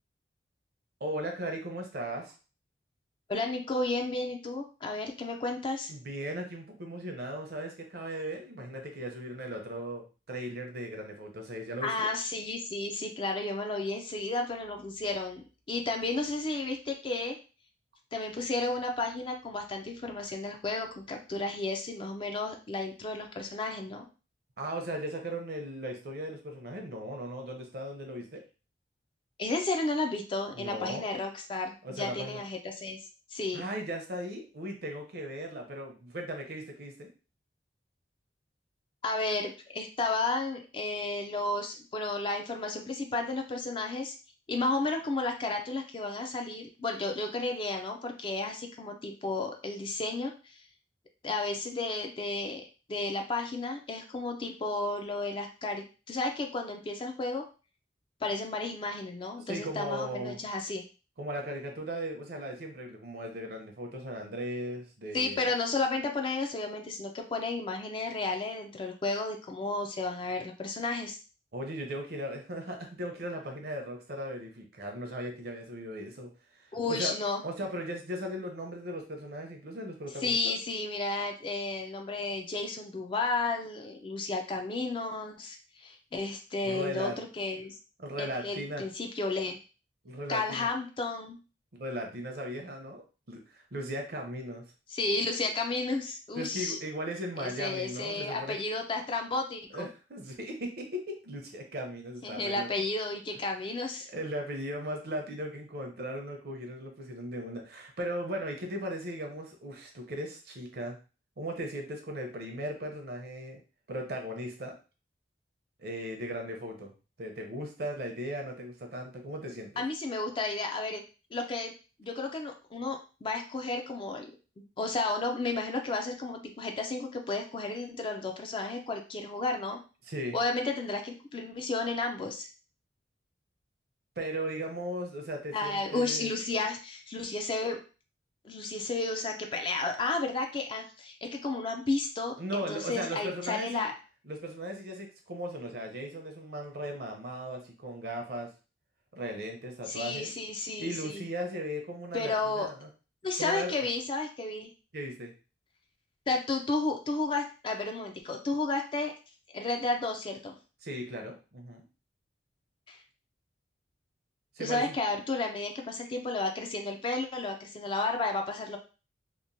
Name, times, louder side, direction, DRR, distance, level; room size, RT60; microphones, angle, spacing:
voice 1, 1.0-2.3 5.9-12.1 24.6-28.4 30.5-31.1 31.8-32.4 33.5-37.1 59.4-60.4 61.2-65.4 71.5-77.2 77.4-80.5 86.6-87.2 88.0-88.9 90.0-90.7 91.7-94.6 96.3-98.6 99.7-102.7 103.3-103.4 104.1-111.0 111.4-113.6 113.9-114.8 115.8-116.9 117.2-119.8 130.0-130.4 134.2-136.3 142.4-143.9 144.2-148.5 149.1-150.3 150.8-152.9 153.4-153.9 154.9-155.3 160.8-161.8 164.6-164.9, equal, 60° right, 3 dB, 0.6 m, -37 dB
voice 2, 3.3-5.9 11.8-17.4 18.1-24.1 29.4-33.0 33.3-33.6 39.0-44.2 44.5-50.6 51.2-52.6 52.9-57.4 58.2-60.8 65.1-71.2 76.7-77.4 80.2-87.8 88.2-89.6 90.3-91.4 94.9-96.8 97.4-99.9 102.2-104.1 119.8-121.0 121.3-121.7 122.0-129.8 130.3-132.5 135.5-137.8 138.4-143.9 149.9-151.2 152.1-152.7 153.2-154.7 156.3-159.1 159.5-160.6 162.9-163.0 164.6-168.8, left 3 dB, 30° left, 4 dB, 0.3 m, -32 dB
2.9 x 2.1 x 2.6 m, 0.33 s
head